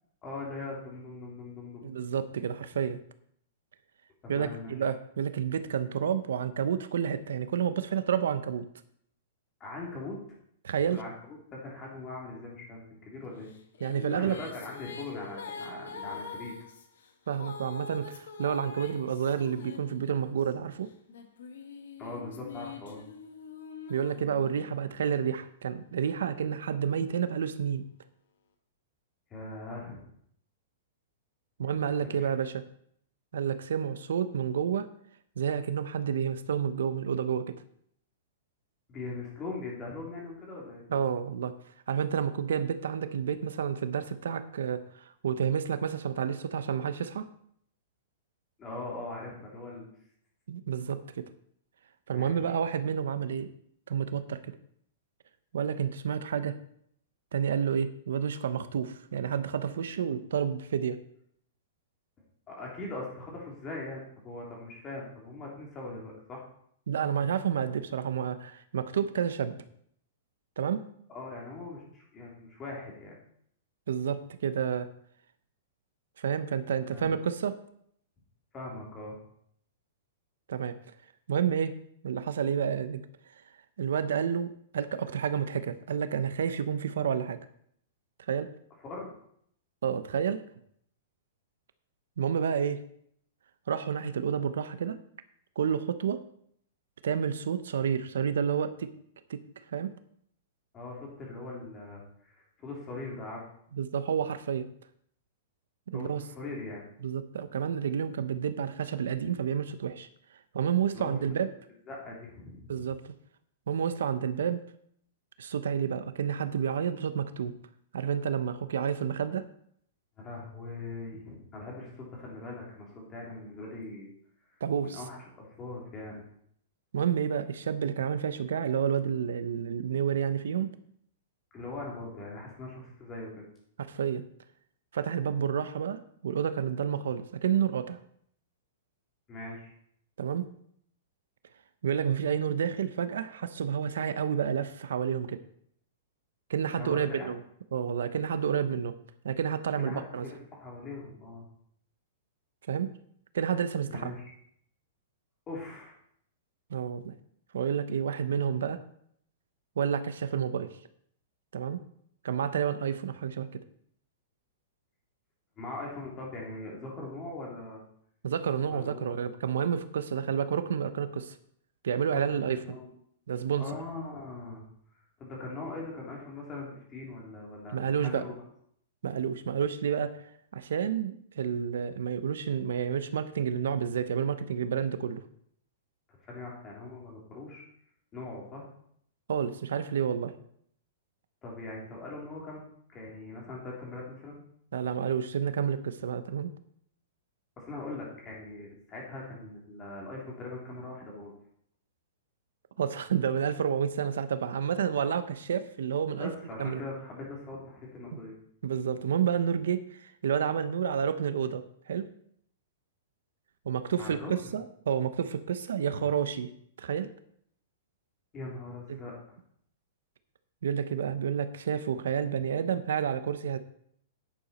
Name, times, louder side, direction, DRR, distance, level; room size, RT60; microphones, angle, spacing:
voice 1, 0.2-1.9 4.2-4.7 9.6-10.2 10.9-13.5 14.1-16.5 22.0-23.0 29.3-30.0 32.0-32.3 38.9-41.0 48.6-49.9 52.1-52.4 62.5-66.4 71.1-73.1 76.8-77.1 78.5-79.2 88.8-89.1 100.7-103.5 105.9-106.8 110.9-111.1 111.4-111.5 111.9-112.9 120.2-124.1 124.9-126.2 131.5-133.4 139.3-139.7 146.7-147.3 149.8-151.5 153.9-154.3 155.5-155.9 165.6-167.8 168.7-169.2 172.1-172.9 173.6-174.6 175.2-178.3 186.2-187.6 188.1-188.7 191.4-192.6 192.9-194.4 197.6-201.3 206.2-208.3 214.0-214.5 218.3-219.1, left 2 dB, 15° left, -2 dB, 3.3 m, -41 dB
voice 2, 1.8-3.0 4.3-8.7 10.6-11.0 13.8-14.4 17.3-20.9 23.9-27.8 31.6-32.6 33.3-34.9 35.4-37.5 40.9-41.5 41.9-44.8 45.2-47.3 50.5-51.2 52.1-53.5 53.9-54.6 55.5-56.6 57.3-61.0 66.9-69.5 70.6-70.8 73.9-74.9 76.2-77.6 80.5-80.8 81.3-81.7 82.0-83.0 83.8-87.4 88.3-88.5 89.8-90.4 92.2-92.8 93.7-95.0 95.6-96.2 97.0-98.9 99.3-99.4 99.7-99.9 103.7-104.7 105.9-106.2 107.0-110.1 110.5-111.5 112.7-113.1 113.7-114.6 115.4-117.5 117.9-119.5 124.6-125.0 126.9-130.7 133.9-134.2 134.9-138.0 140.2-140.4 141.8-145.4 146.5-147.4 147.7-148.9 149.2-150.2 152.7-152.9 153.3-154.1 156.7-157.1 157.5-158.8 159.8-160.7 161.5-161.8 162.2-163.5 168.2-171.4 171.8-172.8 173.3-173.7 177.7-178.3 179.0-185.2 189.3-190.3 194.7-196.5 202.8-206.3 206.6-206.8 208.1-208.2 208.6-212.1 213.7-214.2 214.5-216.5 216.8-217.1 218.9-219.0 220.6-223.6, right 8 dB, 85° right, 12 dB, 0.9 m, -30 dB
sound 1, 13.5-20.5 21.1-24.8, left 5 dB, 85° left, 1.8 m, -44 dB
10.0 x 9.0 x 4.3 m, 0.67 s
hypercardioid pair, 170°, 0 cm